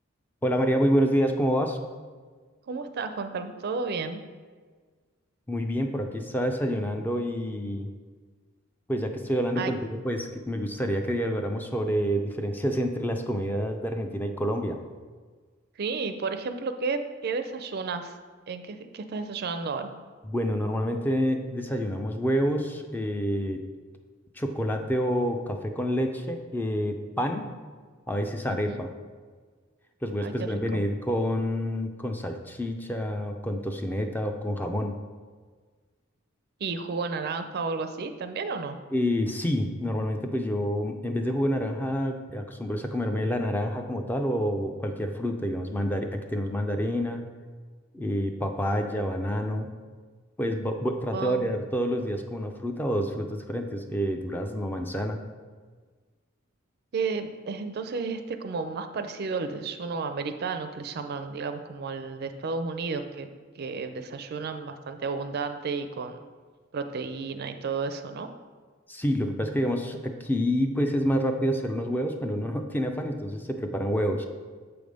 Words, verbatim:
Hola María, muy buenos días, ¿cómo vas? ¿Cómo estás, Juan Carlos? ¿Todo bien? Muy bien, por aquí estaba desayunando y pues ya que estoy hablando Ay, contigo, pues que me gustaría que dialogáramos sobre diferencias entre las comidas de Argentina y Colombia. sí, por ejemplo, ¿qué, qué desayunas? Eh, ¿qué, qué estás desayunando ahora? Bueno, normalmente desayunamos huevos, eh, chocolate o café con leche, eh, pan, a veces Ujú. arepa. Los huevos Ay, pues qué suelen rico. venir con, con salchicha, con tocineta o con jamón. ¿Y jugo de naranja o algo así también o no? Eh, sí, normalmente pues yo en vez de jugo de naranja acostumbro es a comerme la naranja como tal o cualquier fruta, digamos, mandari- aquí tenemos mandarina, eh, papaya, banano, pues va- va- trato de Wow. variar todos los días con una fruta o dos frutas diferentes, eh, durazno, manzana. Eh, entonces este como más parecido al desayuno americano que le llaman, digamos, como el de Estados Unidos, que, que desayunan bastante abundante y con proteína y todo eso, ¿no? Sí, lo que pasa es que digamos aquí pues es más rápido hacer unos huevos, pero uno no tiene afán, entonces se preparan huevos.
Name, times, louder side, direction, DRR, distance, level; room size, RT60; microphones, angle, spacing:
voice 1, 0.4-1.8 5.5-7.9 8.9-14.8 20.2-23.6 24.4-27.4 28.1-28.9 30.0-34.9 38.9-47.2 47.9-49.7 50.4-55.2 68.9-74.2, equal, 10° left, 5 dB, 0.4 m, -28 dB
voice 2, 2.7-4.2 9.6-9.7 15.8-18.1 18.5-19.9 28.5-28.8 30.2-30.8 36.6-38.8 51.1-51.5 56.9-63.3 63.6-66.2 66.7-68.3, right 4 dB, 55° right, 8 dB, 0.4 m, -32 dB
7.0 x 3.4 x 5.2 m, 1.5 s
head